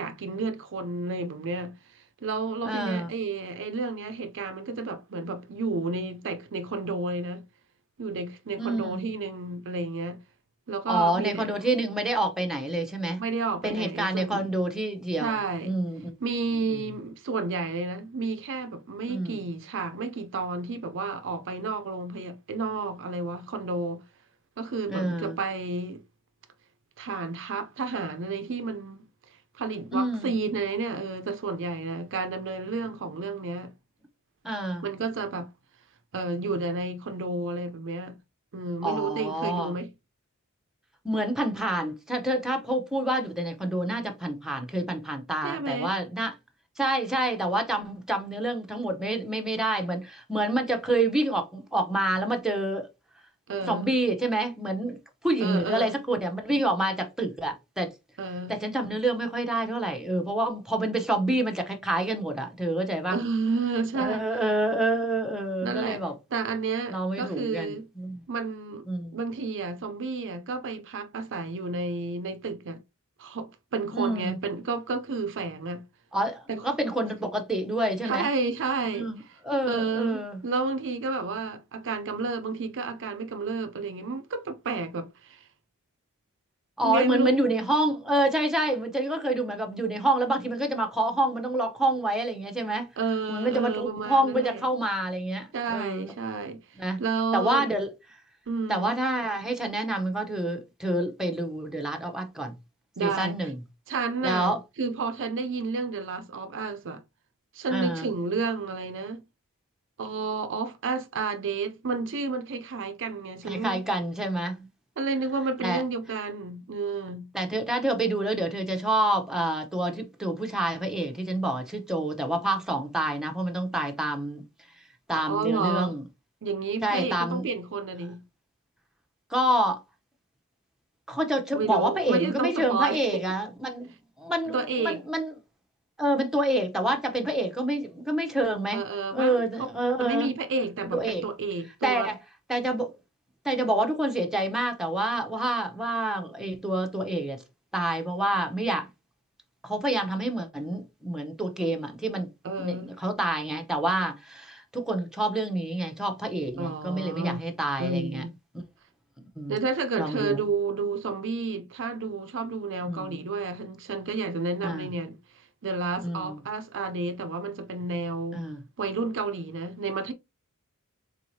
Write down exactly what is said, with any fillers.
อยากกินเลือดคนอะไรแบบเนี้ยแล้วแล้วทีเนี้ยไอ้ไอ้เรื่องเนี้ยเหตุการณ์มันก็จะแบบเหมือนแบบอยู่ในแต่ในคอนโดเลยนะอยู่ในในคอนโดที่หนึ่งอะไรเงี้ยแล้วก็อ๋อในคอนโดที่หนึ่งไม่ได้ออกไปไหนเลยใช่ไหมไม่ได้ออกเป็นเหตุการณ์ในคอนโดที่เดียวใช่มีส่วนใหญ่เลยนะมีแค่แบบไม่กี่ฉากไม่กี่ตอนที่แบบว่าออกไปนอกโรงพยาบาลนอกอะไรวะคอนโดก็คือแบบจะไปฐานทัพทหารอะไรที่มันผลิตวัคซีนอะไรเนี่ยเออแต่ส่วนใหญ่นะการดำเนินเรื่องของเรื่องเนี้ยมันก็จะแบบเอออยู่ในคอนโดอะไรแบบเนี้ยอืมไม่รู้ตัวเองเคยดูไหมเหมือนผ่านๆถ้าถ้าถ้าพูดว่าอยู่แต่ในคอนโดน่าจะผ่านๆเคยผ่านๆตาแต่ว่าน่าใช่ใช่แต่ว่าจำจำเนื้อเรื่องทั้งหมดไม่ไม่ไม่ได้เหมือนเหมือนมันจะเคยวิ่งออกออกมาแล้วมาเจอซอมบี้ใช่ไหมเหมือนผู้หญิงหรืออะไรสักคนเนี่ยมันวิ่งออกมาจากตึกอะแต่แต่ฉันจำเนื้อเรื่องไม่ค่อยได้เท่าไหร่เออเพราะว่าพอมันเป็นซอมบี้มันจะคล้ายๆกันหมดอะเธอเข้าใจป่ะใช่เออเออเออนั่นแหละบอกแต่อันเนี้ยก็คือมันบางทีอะซอมบี้อะก็ไปพักอาศัยอยู่ในในตึกอะเป็นคนไงเป็นก็ก็คือแฝงอะอ๋อแต่ก็เป็นคนปกติด้วยใช่ไหมใช่ใช่เออแล้วบางทีก็แบบว่าอาการกำเริบบางทีก็อาการไม่กำเริบอะไรอย่างเงี้ยมันก็แปลกๆแบบอ๋อเหมือนมันอยู่ในห้องเออใช่ใช่มันจะก็เคยดูเหมือนกับอยู่ในห้องแล้วบางทีมันก็จะมาเคาะห้องมันต้องล็อกห้องไว้อะไรอย่างเงี้ยใช่ไหมเออมันจะมาทุบห้องมันจะเข้ามาอะไรเงี้ยใช่ใช่นะแต่ว่าเดี๋ยวแต่ว่าถ้าให้ฉันแนะนำมันก็คือเธอไปดู The Last of Us ก่อนซีซั่นหนึ่งฉันนะคือพอฉันได้ยินเรื่อง The Last of Us อะฉันนึกถึงเรื่องอะไรนะ All of Us Are Dead มันชื่อมันคล้ายๆกันไงคล้ายๆกันใช่ไหมฉันเลยนึกว่ามันเป็นเรื่องเดียวกันเออแต่เธอถ้าเธอไปดูแล้วเดี๋ยวเธอจะชอบเอ่อตัวที่ตัวผู้ชายพระเอกที่ฉันบอกชื่อโจแต่ว่าภาคสองตายนะเพราะมันต้องตายตามตามเนื้อเรื่องอย่างนี้พระเอกก็ต้องเปลี่ยนคนนะดิก็เขาจะบอกว่าพระเอกก็ไม่เชิงพระเอกอะมันมันตัวเอกมันมันเออเป็นตัวเอกแต่ว่าจะเป็นพระเอกก็ไม่ก็ไม่เชิงไหมเออเออเออไม่มีพระเอกแต่เป็นตัวเอกแต่แต่จะแต่จะบอกว่าทุกคนเสียใจมากแต่ว่าว่าว่าไอตัวตัวเอกเนี่ยตายเพราะว่าไม่อยากเขาพยายามทำให้เหมือนเหมือนตัวเกมอะที่มันเขาตายไงแต่ว่าทุกคนชอบเรื่องนี้ไงชอบพระเอกไงก็ไม่เลยไม่อยากให้ตายอะไรเงี้ยแต่ถ้าเกิดเธอดูดูซอมบี้ถ้าดูชอบดูแนวเกาหลีด้วยฉันฉันก็อยากจะแนะนำในเนี่ย The Last of Us Are Dead แต่ว่ามันจะเป็นแนววัยรุ่นเกาหลีนะในมัธ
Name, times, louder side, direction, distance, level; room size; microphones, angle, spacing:
voice 1, 0.0-1.8 2.2-7.4 8.0-10.2 10.7-11.6 13.2-14.5 15.2-15.8 16.2-24.0 24.6-26.0 27.0-29.0 29.6-33.7 34.8-35.5 36.1-38.2 38.5-39.9 45.4-45.9 53.5-53.9 55.4-56.0 58.2-58.6 63.1-64.3 65.6-67.9 68.3-68.9 69.1-72.8 73.2-75.9 76.5-76.7 78.0-79.1 79.7-85.4 86.8-87.4 93.0-94.6 95.5-96.6 97.0-97.6 98.5-99.0 103.0-103.4 103.9-107.0 107.5-109.2 110.0-113.8 115.0-117.3 125.3-125.9 126.4-128.2 131.5-133.2 134.5-135.0 138.7-139.4 140.0-142.1 152.4-152.9 156.6-157.4 157.8-158.3 159.5-165.2 165.6-168.4 168.8-170.1, right 4 dB, 55° right, 0.5 m, -31 dB
voice 2, 2.7-3.1 8.6-9.1 10.9-13.2 13.6-15.4 15.6-16.1 19.1-19.4 24.9-25.4 29.9-30.3 34.4-34.8 38.8-39.7 41.0-46.3 46.8-52.9 53.6-55.0 55.2-57.9 58.5-63.2 63.9-66.2 66.9-68.2 68.9-69.2 73.9-74.4 76.1-78.3 78.9-79.2 79.4-80.4 86.8-92.9 93.3-96.1 96.8-97.0 97.3-97.9 98.7-102.6 103.0-103.6 104.2-104.6 107.7-108.1 113.5-114.7 115.6-115.8 117.3-124.4 125.1-126.0 126.8-127.5 129.3-129.8 131.1-133.9 134.2-135.3 136.0-138.8 139.1-140.3 140.9-141.3 141.8-142.2 142.5-142.9 143.4-147.4 147.7-148.9 149.6-152.3 152.6-158.2 159.4-159.6 160.0-160.4 162.9-163.2 164.6-164.9 166.0-166.4 168.3-168.6, right 1 dB, 5° right, 0.8 m, -28 dB
4.5 x 3.9 x 2.7 m
head